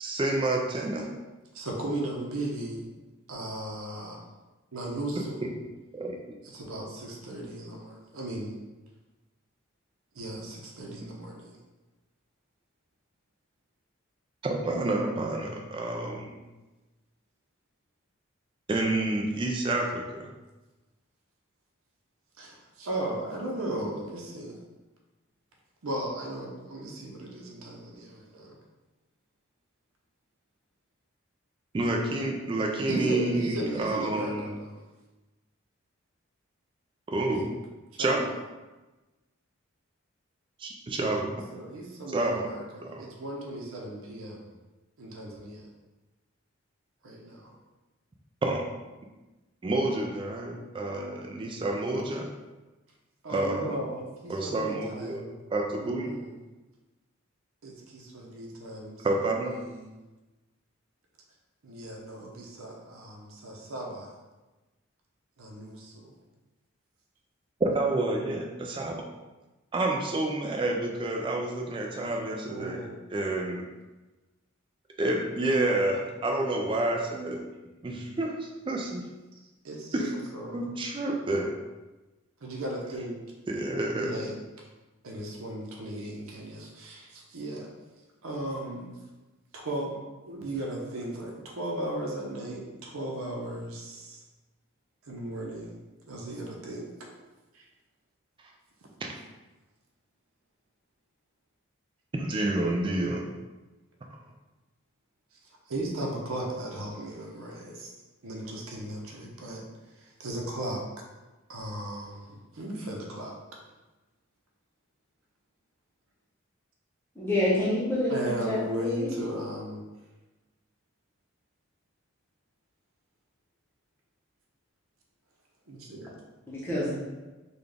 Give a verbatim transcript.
Sema tena. Saa kumi na mbili uh, na nusu. It's about six thirty in the morning. I mean, yeah, six thirty in the morning. Hapana, hapana. Um, in East Africa. Oh, I don't know. Let me see. Well, I know. Let me see what it is in Tanzania right now. Lakini, lakini, um, oh, ciao. Ciao. It's one twenty-seven p m in Tanzania right now. Oh, moja, right? Uh, Nisa moja. Uh, oh, or some asubuhi. It's Kiswahili time. Hapana. Yeah, no, it'll be sa, um, saa saba na nusu. Oh, yeah, sawa. I'm so mad because I was looking at time yesterday and it, yeah, I don't know why I said it. It's difficult. I'm tripping. But you gotta think, yeah. Like, and it's one twenty-eight in Kenya. Yeah. Um, twelve, you gotta think like twelve hours at night, twelve hours in the morning. That's what you gotta think. Deal, deal. I used to have a clock that helped me memorize, and then it just came naturally. But there's a clock. Um, let me find the clock. Yeah, can you put it in and the chat, I'm going please? to um. Because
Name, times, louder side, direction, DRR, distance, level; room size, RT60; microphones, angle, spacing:
voice 1, 0.0-1.1 5.9-6.1 14.4-16.3 18.7-20.0 31.7-34.5 37.1-37.4 38.0-38.3 40.6-41.4 42.1-42.5 42.8-43.0 48.4-48.6 49.6-52.3 53.3-53.6 54.3-55.2 55.5-56.1 59.0-59.6 67.6-69.0 69.7-72.8 73.1-73.6 75.0-77.4 77.8-78.3 78.7-79.0 79.9-80.0 80.5-81.5 83.5-84.2 102.1-103.3, right 2 dB, 25° right, 1 dB, 0.3 m, -29 dB
voice 2, 1.5-2.9 3.3-4.2 4.7-5.5 6.4-8.6 10.1-11.5 22.4-24.6 25.8-28.5 32.9-34.7 37.3-37.5 37.9-38.4 41.3-44.5 45.0-45.7 47.0-47.5 53.2-55.5 55.8-56.4 57.6-60.0 61.6-64.2 65.4-66.2 72.5-73.0 79.3-80.1 80.3-80.7 82.4-83.2 84.0-84.4 85.0-87.7 88.2-89.0 89.5-90.0 90.3-94.2 95.1-95.8 96.1-96.9 97.5-97.6 105.7-107.9 108.2-109.6 110.0-111.0 111.5-113.3 118.1-119.8 125.7-126.1, right 1 dB, 85° right, -2 dB, 0.7 m, -36 dB
voice 3, 117.1-119.1 126.5-126.9, left 1 dB, 10° left, -7 dB, 0.8 m, -28 dB
3.9 x 2.3 x 3.3 m, 1.1 s
head